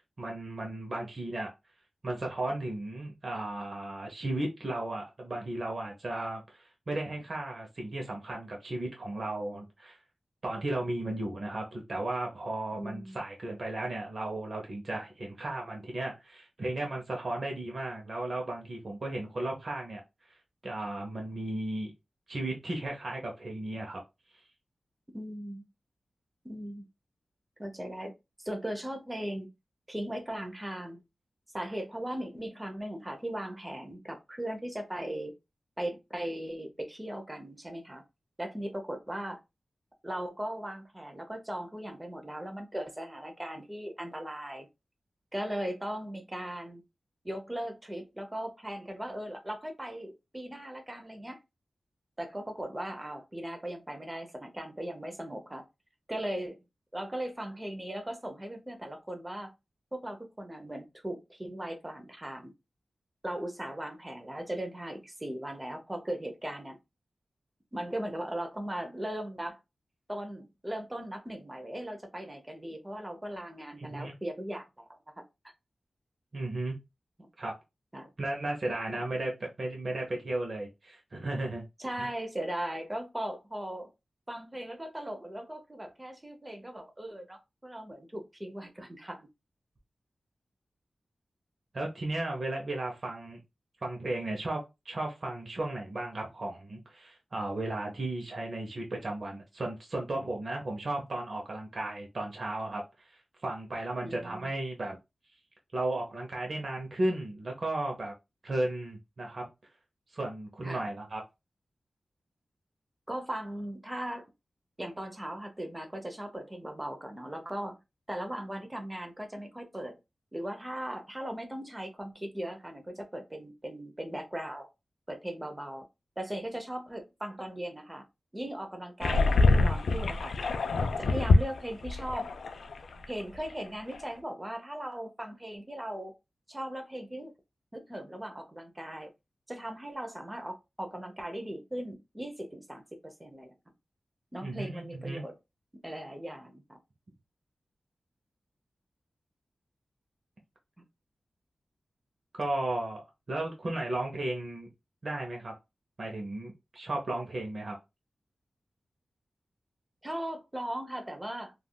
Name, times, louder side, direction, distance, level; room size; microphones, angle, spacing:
voice 1, 0.2-1.5 2.0-10.0 10.4-20.0 20.6-21.9 22.3-24.0 73.8-74.1 76.3-76.8 77.4-77.5 78.2-81.6 82.0-82.1 91.7-93.4 93.8-103.1 103.4-105.0 105.7-108.1 108.4-109.5 110.1-111.2 144.4-145.2 152.3-153.0 153.3-154.7 155.0-155.5 156.0-157.8, right 2 dB, 55° right, 0.7 m, -35 dB
voice 2, 12.7-13.2 25.1-25.6 26.4-26.9 27.6-28.1 28.4-29.5 29.9-31.0 31.5-35.3 35.8-38.0 38.4-39.4 40.0-44.7 45.3-46.8 47.2-51.4 52.2-55.6 56.1-56.6 56.9-59.5 59.9-62.5 63.2-66.8 67.7-69.6 70.1-74.9 77.9-78.1 81.8-83.9 84.3-89.3 104.0-104.5 110.6-110.9 113.1-114.3 114.8-117.8 118.1-120.0 120.3-124.7 125.1-125.9 126.2-128.0 128.3-130.3 131.0-132.3 133.1-136.1 136.5-137.3 137.7-139.1 139.5-143.5 144.3-145.3 145.8-146.8 160.0-161.5, right 1 dB, 20° right, 0.7 m, -38 dB
sound 1, 129.0-133.0 133.4-133.5 133.9-134.0, left 3 dB, 90° left, 0.3 m, -25 dB
3.4 x 2.4 x 2.3 m
cardioid pair, 50°, 0 cm